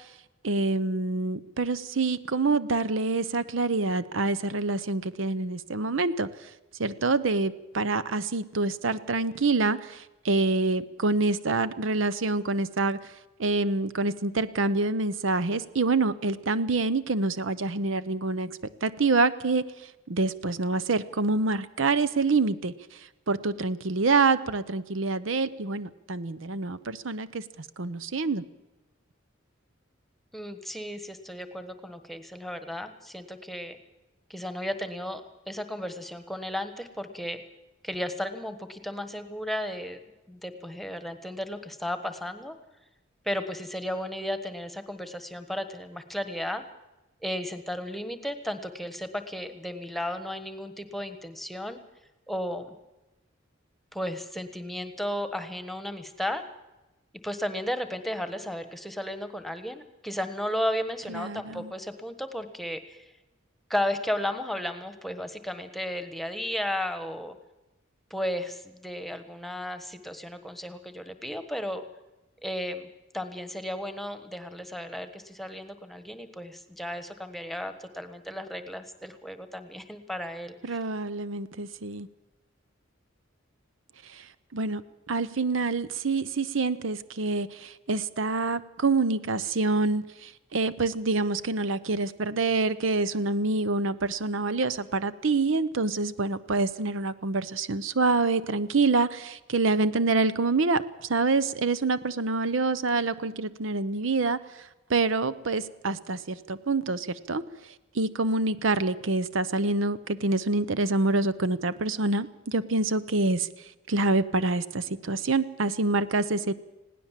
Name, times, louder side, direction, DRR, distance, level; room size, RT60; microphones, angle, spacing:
voice 1, 0.4-6.5 6.8-13.1 13.4-18.5 18.8-28.4 61.1-61.7 80.6-82.1 84.0-84.3 84.5-84.8 85.1-107.4 107.9-113.5 113.9-116.5, right 3 dB, 70° right, 15 dB, 0.8 m, -26 dB
voice 2, 30.3-33.8 34.3-37.4 37.8-40.0 40.3-42.6 43.2-46.6 47.2-51.8 52.3-52.7 53.9-56.4 57.2-63.0 63.7-67.3 68.1-71.8 72.4-72.9 73.1-80.8, left 1 dB, ahead, 9 dB, 1.3 m, -34 dB
20.5 x 17.0 x 7.5 m, 1.0 s
head